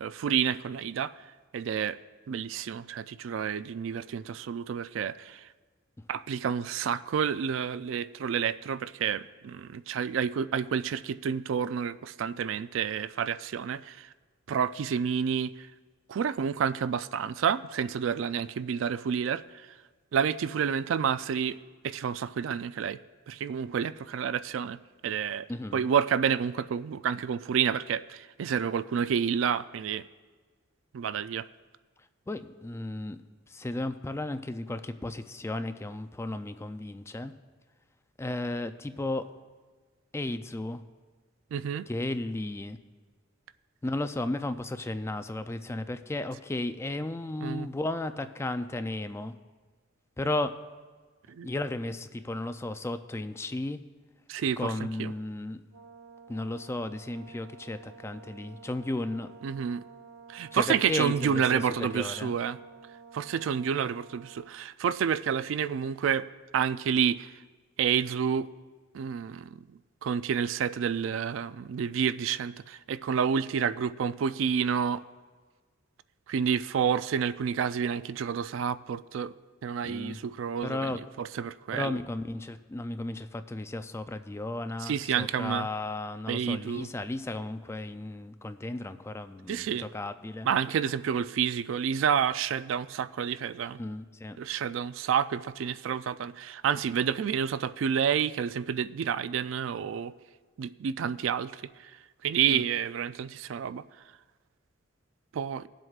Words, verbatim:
uh, Furina con Aida ed è bellissimo, cioè ti giuro è di un divertimento assoluto perché applica un sacco l- l'elettro, l'elettro perché mh, c'hai- hai, que- hai quel cerchietto intorno che costantemente fa reazione. Proc semini cura comunque anche abbastanza, senza doverla neanche buildare full healer. La metti full elemental mastery e ti fa un sacco di danni anche lei, perché comunque lei provoca la reazione. Ed è... Mhm. Poi worka bene comunque co- anche con Furina perché le serve qualcuno che illa, quindi vada Dio. Poi, mh, se dobbiamo parlare anche di qualche posizione che un po' non mi convince, eh, tipo Eizu, Mhm. che è lì, non lo so, a me fa un po' storcere il naso quella posizione, perché, ok, è un Mm. buon attaccante a Nemo, però io l'avrei messo tipo, non lo so, sotto in C, Sì, forse anch'io. con, non lo so, ad esempio, chi c'è attaccante lì? Jong-un, Mhm. cioè Forse anche perché Eizu Chong-Yun deve l'avrei essere portato più su, superiore? eh. Forse Chong-Yun l'avrei portato più su. Forse perché alla fine comunque anche lì Eizu mm, contiene il set del, del Virdiscent e con la ulti raggruppa un pochino, quindi forse in alcuni casi viene anche giocato support e non hai Mm, sucroso, quindi Però, forse per però mi quello. convince, non mi convince il fatto che sia sopra Sì, Diona, sì, anche a me. sopra, non lo so, Eizu. Lisa. Lisa comunque in- col dentro è ancora Sì, mm, sì, ma giocabile. anche ad esempio col fisico, Lisa shredda un sacco la difesa, Mm, sì. shredda un sacco, infatti viene strausata, anzi vedo che viene usata più lei che ad esempio de- di Raiden o di, di tanti altri, quindi Mm. è veramente tantissima roba. Poi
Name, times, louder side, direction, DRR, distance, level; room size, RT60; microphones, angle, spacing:
voice 1, 0.0-1.1 1.5-2.0 2.3-5.4 6.1-14.1 14.5-15.5 16.1-19.4 20.1-21.6 21.8-23.0 23.3-24.8 25.0-25.5 25.7-30.0 30.9-31.4 41.5-41.9 47.4-47.7 51.3-51.5 54.3-55.1 59.4-59.8 60.3-62.6 63.1-66.3 66.5-67.3 67.8-68.5 68.9-69.5 70.0-75.0 76.3-79.3 79.6-82.0 84.8-85.7 86.3-86.9 89.5-89.9 90.5-93.8 94.4-100.1 100.6-101.6 102.2-103.8 105.3-105.7, right 7 dB, 70° right, 15 dB, 0.3 m, -29 dB
voice 2, 25.5-25.8 32.3-33.2 33.5-37.3 38.2-39.3 40.1-40.8 41.9-42.8 43.8-49.3 50.2-50.5 51.4-53.8 54.6-55.6 56.3-59.3 60.5-62.3 79.8-80.2 80.6-81.0 81.7-90.5 93.8-94.4 102.5-102.6, left 2 dB, 15° left, 10 dB, 0.4 m, -34 dB
Brass instrument, 55.7-64.6, right 6 dB, 85° right, 0.7 m, -51 dB
19.5 x 7.7 x 2.4 m, 1.4 s
head